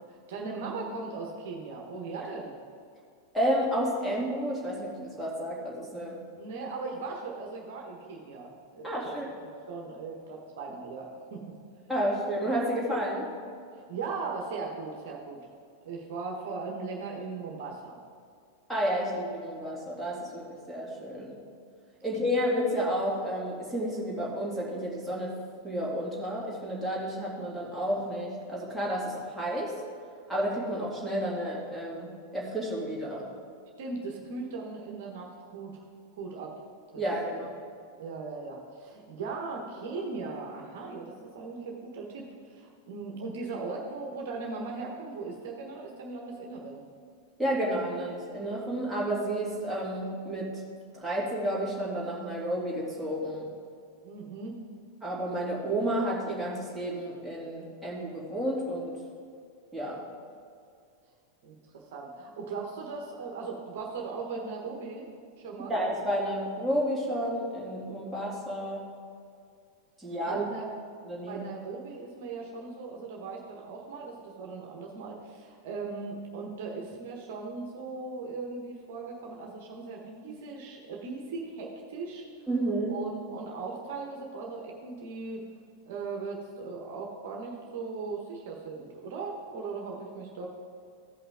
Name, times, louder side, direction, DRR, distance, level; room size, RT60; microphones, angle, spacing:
voice 1, 0.1-2.5 6.3-8.5 8.8-9.1 9.7-11.4 13.9-15.4 15.8-18.0 33.8-35.8 36.2-36.6 36.9-37.0 38.0-46.8 54.0-54.6 61.4-65.0 65.4-65.8 70.1-70.7 71.2-82.2 82.9-85.4 85.9-90.5, right 4 dB, 55° right, 0 dB, 1.3 m, -38 dB
voice 2, 3.3-6.2 8.8-9.3 11.9-13.3 18.7-21.4 22.0-25.4 25.6-29.7 30.3-33.3 37.0-37.5 47.4-50.6 50.9-53.5 55.0-59.0 59.7-60.0 65.7-68.8 70.0-70.4 71.0-71.4 82.5-83.0, equal, ahead, -5 dB, 2.6 m, -31 dB
15.5 x 5.6 x 3.7 m, 2.3 s
figure-of-eight pair, 90°, 0 cm